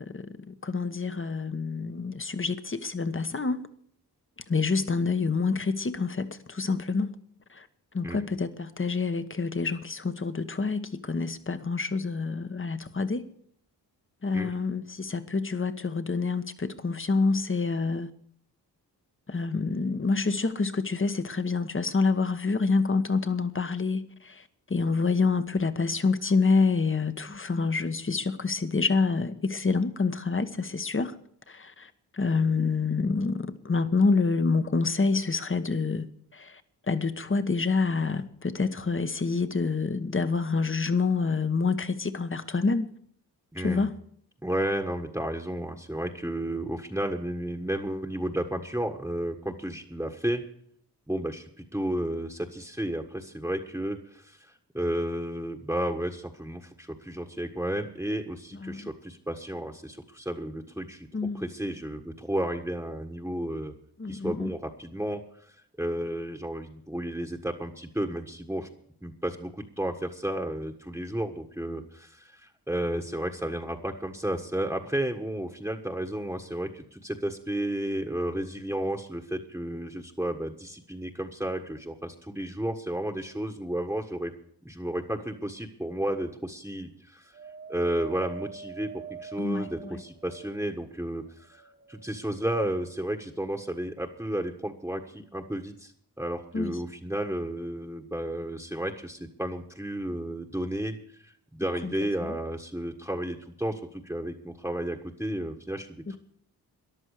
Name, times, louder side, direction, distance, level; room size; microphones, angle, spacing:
voice 1, 0.0-3.7 4.5-7.1 7.5-7.7 7.9-13.3 14.2-18.1 19.3-24.4 24.7-31.1 31.5-36.1 36.3-36.6 36.9-42.9 43.6-43.9 58.5-58.9 61.1-61.5 64.0-64.5 89.4-90.0 96.5-96.8 101.8-101.9 102.2-102.3 106.1-106.2, left 4 dB, 30° left, 1.3 m, -27 dB
voice 2, 43.5-43.9 44.4-50.4 51.1-61.1 61.3-63.7 64.1-68.7 69.0-84.3 84.6-87.4 87.7-95.9 96.2-106.2, right 1 dB, 5° right, 1.5 m, -32 dB
Wind, 87.3-90.9 91.4-92.5 93.2-93.3, right 6 dB, 25° right, 1.2 m, -44 dB
14.0 x 11.0 x 6.7 m
supercardioid pair, 45°, 41 cm